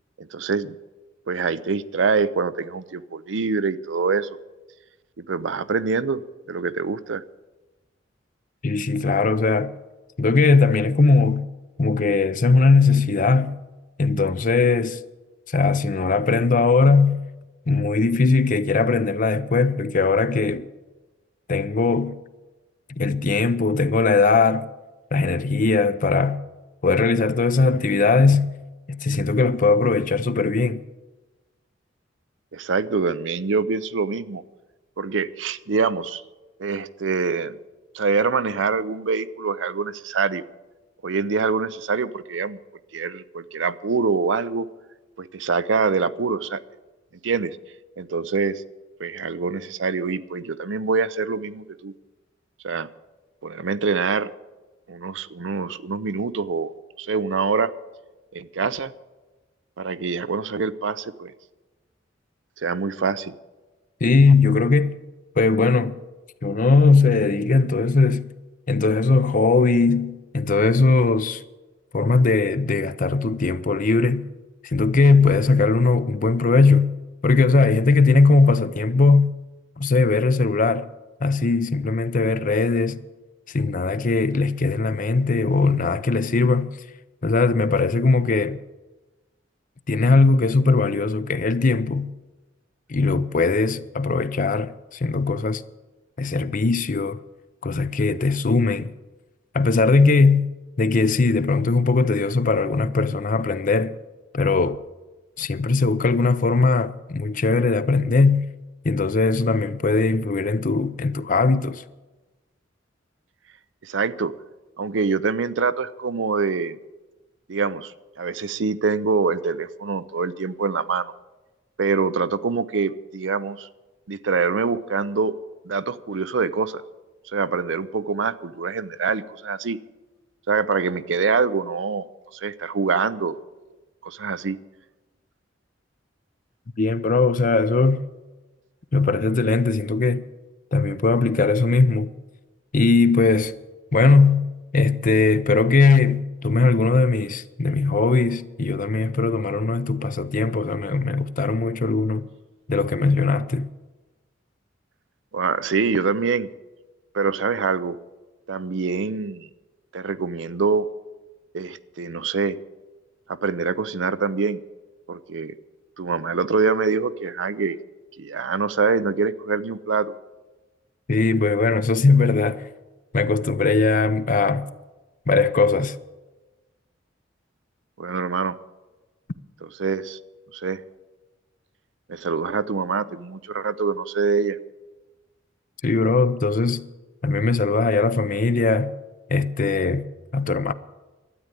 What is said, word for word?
Entonces, pues ahí te distraes cuando tengas un tiempo libre y todo eso. Y pues vas aprendiendo de lo que te gusta. Sí, sí, claro, o sea, siento que también es como, como que esa es una necesidad. Entonces, o sea, si no la aprendo ahora, muy difícil que quiera aprenderla después, porque ahora que tengo el tiempo, tengo la edad, las energías para poder realizar todas esas actividades, este, siento que las puedo aprovechar súper bien. Exacto, también yo pienso lo mismo. Porque, digamos, este, saber manejar algún vehículo es algo necesario. Hoy en día es algo necesario porque, digamos, cualquier, cualquier apuro o algo, pues te saca del apuro, o sea, ¿entiendes? Entonces, pues algo necesario. Y pues yo también voy a hacer lo mismo que tú. O sea, ponerme a entrenar unos, unos, unos minutos o, no sé, una hora en casa para que ya cuando saque el pase, pues sea muy fácil. Sí, yo creo que, pues bueno, que uno se dedica entonces, en todos esos hobbies, en todas esas formas de, de gastar tu tiempo libre, siento que puede sacarle uno un buen provecho. Porque, o sea, hay gente que tiene como pasatiempo, no sé, ver el celular, así, simplemente ver redes, sin nada que les quede en la mente o nada que les sirva. O sea, me parece como que tienes algo que es súper valioso, que es el tiempo y lo puedes aprovechar haciendo cosas de servicio, cosas que te sumen. A pesar de que, de que sí, de pronto es un poco tedioso para algunas personas aprender, pero siempre se busca alguna forma muy chévere de aprender y entonces eso también puede influir en tu, en tus hábitos. Exacto. Aunque yo también trato es como de, digamos, a veces sí tengo el teléfono todo el tiempo en la mano, pero trato como que, digamos, distraerme buscando datos curiosos de cosas. O sea, aprender un poco más, cultura general y cosas así. O sea, para que me quede algo, no, no sé, estar jugando, cosas así. Bien, bro, o sea, eso me parece excelente, siento que también puedo aplicar eso mismo. Y pues, bueno, este, espero que tomes alguno de mis, de mis hobbies y yo también espero tomar uno de tus pasatiempos, o sea, me, me gustaron mucho algunos de los que mencionaste. Ah, sí, yo también. Pero ¿sabes algo? También te recomiendo, este, no sé, aprender a cocinar también. Porque tu mamá el otro día me dijo que, ajá, que, que ya no sabes, no quieres coger ni un plato. Sí, pues bueno, eso sí es verdad, me acostumbré ya a varias cosas. Bueno, hermano, entonces, no sé, me saludas a tu mamá, tengo mucho rato que no sé de ella. Sí, bro, entonces también me saludas allá a la familia, este, a tu hermano.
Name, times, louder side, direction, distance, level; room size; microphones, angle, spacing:
voice 1, 0.2-0.8 1.3-4.3 5.3-6.2 6.5-7.2 32.5-34.4 35.0-36.2 36.6-37.6 37.9-40.4 41.0-42.6 42.9-44.7 45.2-46.6 47.2-47.6 48.0-48.6 49.0-51.9 52.6-52.9 53.4-54.3 54.9-56.7 57.0-57.7 58.3-58.9 59.8-61.3 62.6-63.3 113.8-114.3 114.8-116.8 117.5-121.1 121.8-123.7 124.1-125.3 125.7-126.8 127.3-129.8 130.5-132.1 132.3-133.4 134.0-134.6 155.3-156.5 157.1-158.0 158.5-159.5 159.9-160.9 161.5-162.6 163.3-164.6 165.1-165.5 166.0-167.8 168.2-170.1 178.0-178.5 179.6-180.2 180.5-180.8 182.1-184.6, right 5 dB, 90° right, 0.6 m, -24 dB
voice 2, 8.6-9.7 10.2-11.5 11.8-13.6 14.0-15.0 15.5-17.2 17.7-20.6 21.5-22.2 22.9-24.7 25.1-26.4 26.8-28.5 28.9-30.8 64.0-65.0 65.4-66.0 66.4-68.3 68.7-71.4 71.9-74.3 74.6-77.0 77.2-79.3 79.8-80.9 81.2-83.0 83.5-86.7 87.2-88.6 89.9-92.1 92.9-95.6 96.2-97.2 97.6-98.9 99.5-100.5 100.8-103.9 104.3-104.8 105.4-108.5 108.8-111.8 136.8-138.0 138.9-140.2 140.7-142.1 142.7-143.5 143.9-152.3 152.7-153.7 171.1-172.6 173.1-174.6 175.3-175.9 185.8-186.9 187.2-188.9 189.3-190.7, left 4 dB, 45° left, 0.6 m, -19 dB
12.5 x 9.1 x 9.8 m
head